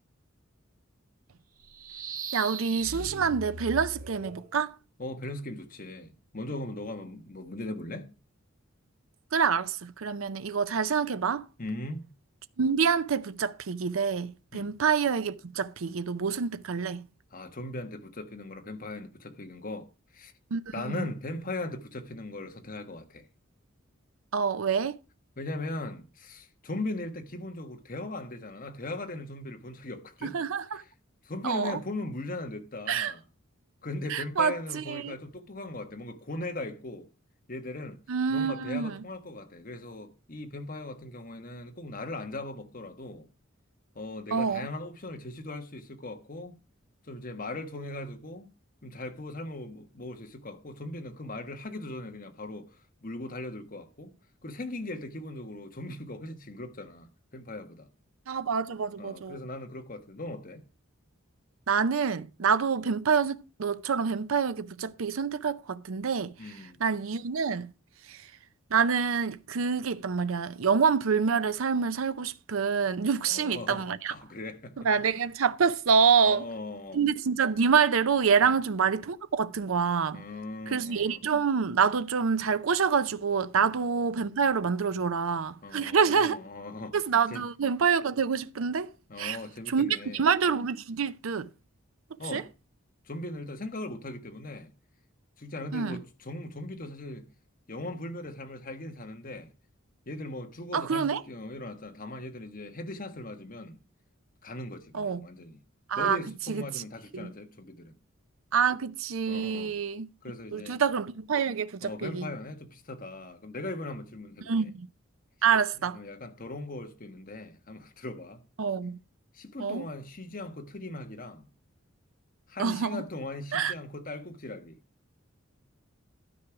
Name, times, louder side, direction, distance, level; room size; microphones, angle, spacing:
sound 1, 1.6-4.5, right 5 dB, 40° right, 1.0 m, -39 dB
voice 1, 2.3-4.8 9.3-11.5 12.6-17.1 20.5-21.1 24.3-25.0 30.2-30.8 31.4-31.8 32.9-33.1 34.1-35.1 38.1-39.0 44.3-44.7 58.3-59.4 61.7-66.3 66.8-67.7 68.1-68.3 68.7-74.1 74.8-76.5 76.9-80.2 80.7-86.4 86.9-88.9 89.2-89.4 89.7-91.5 92.3-92.4 95.7-96.0 100.7-101.2 104.9-105.3 105.9-106.2 106.5-106.8 107.1-107.3 108.5-110.1 110.5-112.3 114.5-114.9 115.4-116.0 118.6-119.0 119.6-119.8 122.6-123.0 123.5-123.7, right 6 dB, 75° right, 0.6 m, -27 dB
voice 2, 5.0-8.1 11.6-12.1 14.5-14.7 17.3-19.9 20.1-20.3 20.7-23.3 25.4-30.4 30.7-30.9 31.2-33.2 33.8-37.1 37.5-38.0 38.3-43.3 43.9-46.6 47.0-48.5 48.8-54.2 54.4-57.9 59.0-60.6 66.4-66.8 73.2-74.8 76.2-77.1 78.4-78.5 80.1-81.2 83.6-83.7 85.6-87.0 87.3-87.4 89.1-90.2 92.2-92.5 93.0-94.7 95.4-97.3 97.7-99.5 100.1-103.8 104.4-105.6 106.0-107.9 109.2-109.7 110.2-110.8 111.8-114.7 115.9-118.4 119.3-121.5 122.5-124.8, left 2 dB, 40° left, 1.3 m, -39 dB
12.5 x 4.9 x 5.8 m
head